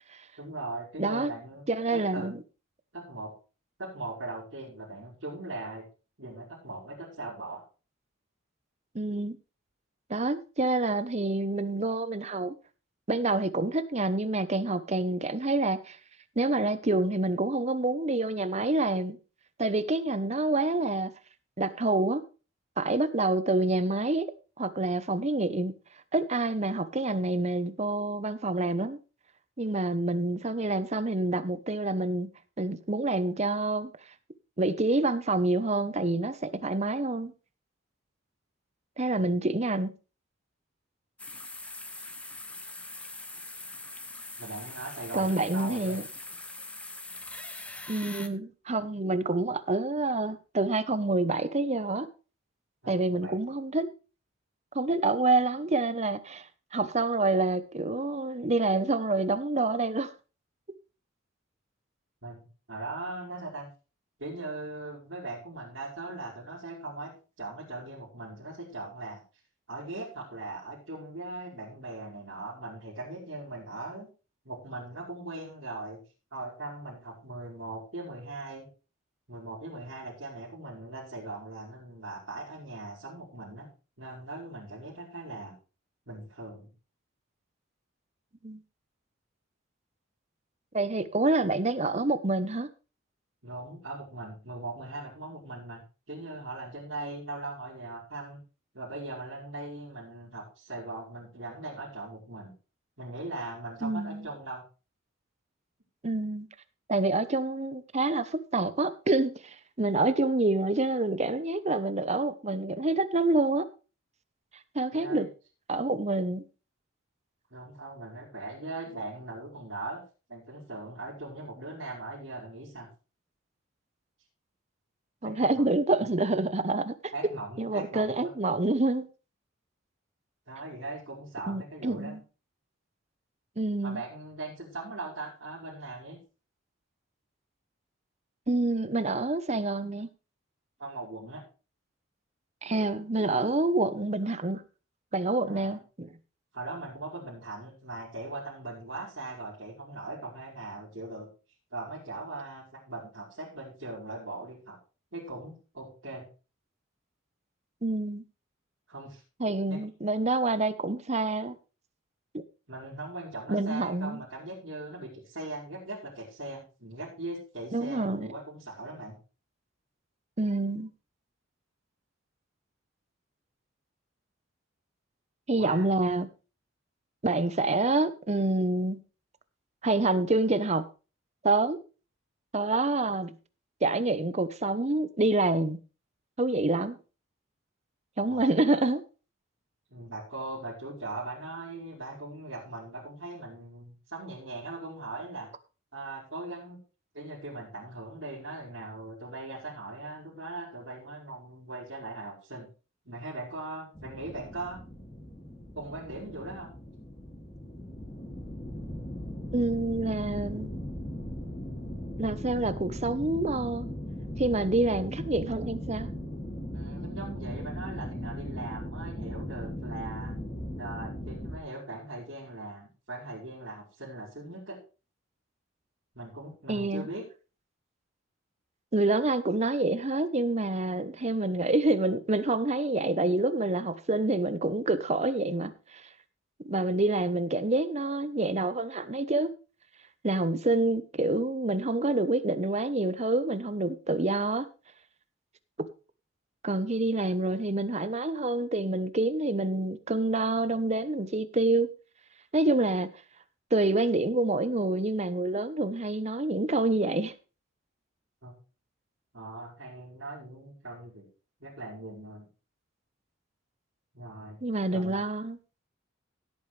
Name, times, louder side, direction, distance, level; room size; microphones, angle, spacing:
voice 1, 0.4-1.6 1.9-2.3 2.9-3.3 3.8-5.8 6.2-7.6 39.1-39.3 44.4-46.0 52.8-52.9 53.2-53.6 62.2-63.7 64.2-69.2 69.7-74.1 74.5-76.0 76.3-78.7 79.3-83.7 84.0-85.5 86.1-86.7 93.4-95.8 96.1-98.4 98.7-102.5 103.0-104.6 114.9-115.3 117.5-120.0 120.3-122.9 125.2-125.6 127.1-128.3 130.5-132.2 133.8-136.2 140.8-141.4 145.5-145.8 146.5-151.3 151.7-154.8 155.1-156.3 158.9-159.2 159.7-159.8 162.7-169.2 175.5-175.9 188.3-188.4 189.9-195.5 195.9-196.8 197.1-202.7 203.1-204.8 205.7-206.7 216.7-220.3 220.7-224.8 226.1-227.2 258.4-258.5 259.3-261.3 261.6-262.5 264.1-264.6 264.9-265.2, right 2 dB, 70° right, 5.4 m, -40 dB
voice 2, 1.0-1.3 1.7-2.4 8.9-9.4 10.1-12.5 13.1-16.0 16.4-19.2 19.6-21.1 21.6-22.2 22.8-24.3 24.6-25.7 26.1-29.0 29.6-32.3 32.6-33.9 34.6-37.3 39.0-39.9 45.1-46.0 47.9-52.1 52.9-53.9 54.7-56.5 56.7-60.1 88.4-88.6 90.7-92.7 103.8-104.3 106.0-106.5 106.9-113.7 114.7-115.3 115.7-116.4 125.2-127.1 127.6-129.1 131.5-132.2 133.6-134.0 138.5-140.1 142.6-144.6 145.1-146.1 157.8-158.2 159.4-161.6 162.3-162.4 163.5-164.2 167.7-168.3 170.4-170.9 175.5-176.3 177.2-179.0 179.8-180.8 181.4-181.8 182.5-183.3 183.8-185.8 186.4-187.0 188.2-189.0 209.5-210.7 212.2-213.9 214.4-216.1 226.7-227.1 228.9-236.0 236.6-239.5 240.2-244.7 245.8-245.9 246.6-251.9 252.5-253.1 253.7-257.3 264.6-265.6, right 2 dB, 35° right, 0.9 m, -27 dB
sound 1, 41.2-48.3, left 2 dB, 5° left, 0.9 m, -42 dB
sound 2, 203.9-221.6, equal, 25° left, 3.3 m, -38 dB
16.5 x 8.6 x 3.3 m
head